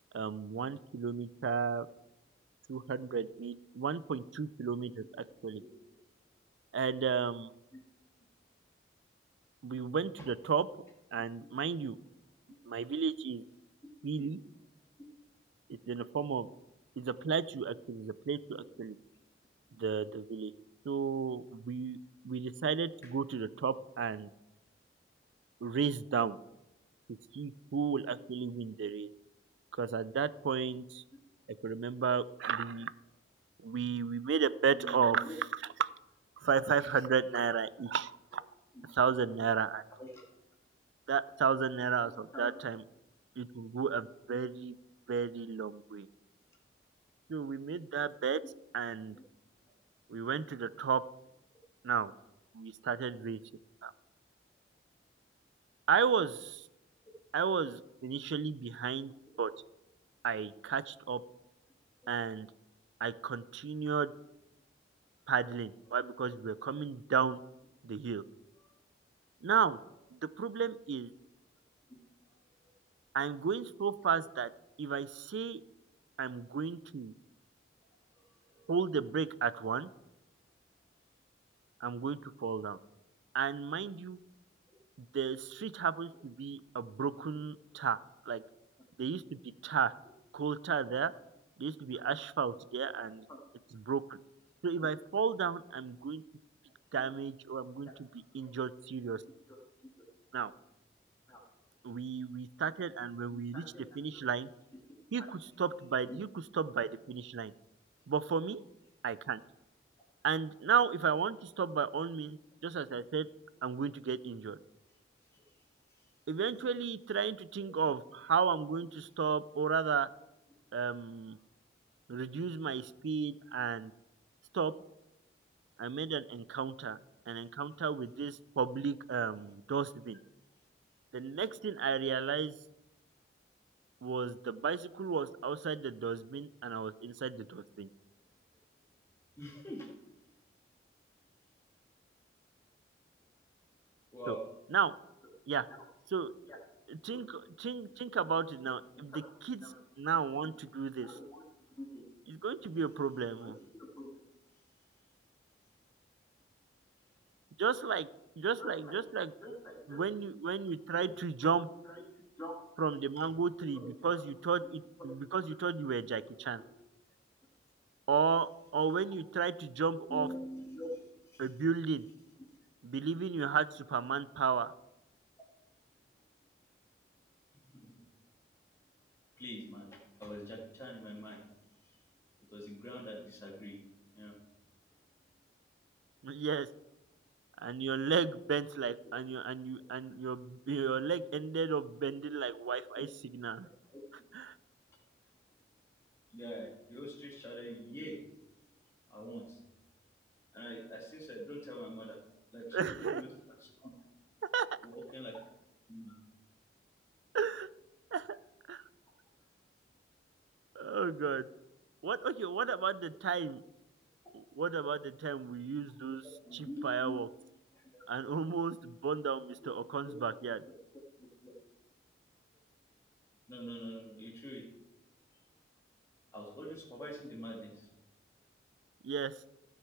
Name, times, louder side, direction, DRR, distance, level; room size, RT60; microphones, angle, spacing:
voice 1, 0.1-1.9 2.7-5.0 5.4-5.6 6.7-7.5 9.6-10.7 11.1-12.0 12.7-13.4 14.0-14.4 15.9-16.5 17.0-19.0 19.7-20.5 20.8-22.0 22.2-24.3 25.6-26.4 27.3-29.1 29.8-31.0 31.6-32.9 33.6-35.2 35.8-35.9 36.4-38.4 39.0-39.8 41.1-42.8 43.4-44.7 45.1-46.1 47.3-48.4 48.7-49.2 50.1-51.0 51.8-52.1 52.5-53.4 53.8-53.9 55.9-56.6 57.3-59.1 59.4-59.5 60.2-61.2 62.1-62.5 63.0-64.1 65.3-67.4 67.8-68.2 69.4-69.8 70.1-71.1 73.1-74.5 74.8-75.6 76.2-77.1 78.7-79.9 81.8-82.8 83.3-84.2 85.0-88.0 88.3-88.4 89.0-89.9 90.3-91.1 91.6-93.2 93.7-94.2 94.6-96.2 96.9-98.1 98.3-99.2 100.3-100.5 101.8-103.6 104.0-104.5 105.1-106.3 106.6-107.5 108.1-108.6 109.0-109.4 110.2-113.3 113.6-114.6 116.3-120.1 120.7-121.4 122.1-123.9 124.5-124.7 125.8-127.0 127.3-130.2 131.1-132.5 134.0-137.9 144.3-144.4 144.7-144.9 145.5-145.7 146.1-146.3 146.9-149.1 149.4-149.6 150.0-151.1 152.3-153.6 157.6-158.1 158.4-159.3 159.9-161.7 162.8-166.6 168.1-170.3 171.4-172.1 172.8-174.7 186.2-186.7 187.6-193.7 194.3-194.5 202.7-203.2 204.5-204.7 207.3-207.7 208.1-208.4 208.7-208.8 210.8-211.5 212.0-213.6 214.3-216.2 216.5-217.3 218.1-220.6 229.0-229.3, right 6 dB, 90° right, 19 dB, 0.4 m, -33 dB
voice 2, 34.7-35.4 38.7-38.9 40.0-40.2 42.0-42.5 68.6-68.7 71.9-72.0 78.1-78.6 87.1-87.2 93.0-93.4 97.0-97.1 97.8-97.9 98.4-98.5 99.5-99.6 101.3-101.4 103.3-104.2 105.2-105.3 106.1-106.2 115.3-115.6 115.9-116.1 139.4-139.9 144.1-144.4 145.7-145.8 146.5-146.6 147.1-147.2 148.0-148.2 148.6-148.7 149.1-149.2 149.6-149.8 151.0-151.4 151.8-152.0 153.4-154.1 158.6-159.0 159.4-160.0 160.9-161.1 161.4-161.5 161.8-162.5 163.2-163.3 163.7-163.9 165.0-165.1 165.5-165.6 170.1-171.5 177.8-178.1 179.4-181.5 181.8-182.0 182.5-183.8 184.1-184.4 190.1-190.2 193.0-193.1 193.6-194.0 194.4-194.5 196.3-198.2 199.1-199.6 200.5-202.2 202.5-203.3 203.6-204.0 204.8-205.4 205.9-206.2 216.2-217.2 217.7-218.0 220.0-220.2 221.2-221.5 223.5-224.7 226.3-227.9, equal, 15° left, -1 dB, 1.8 m, -46 dB
14.5 x 6.5 x 4.6 m, 0.91 s
head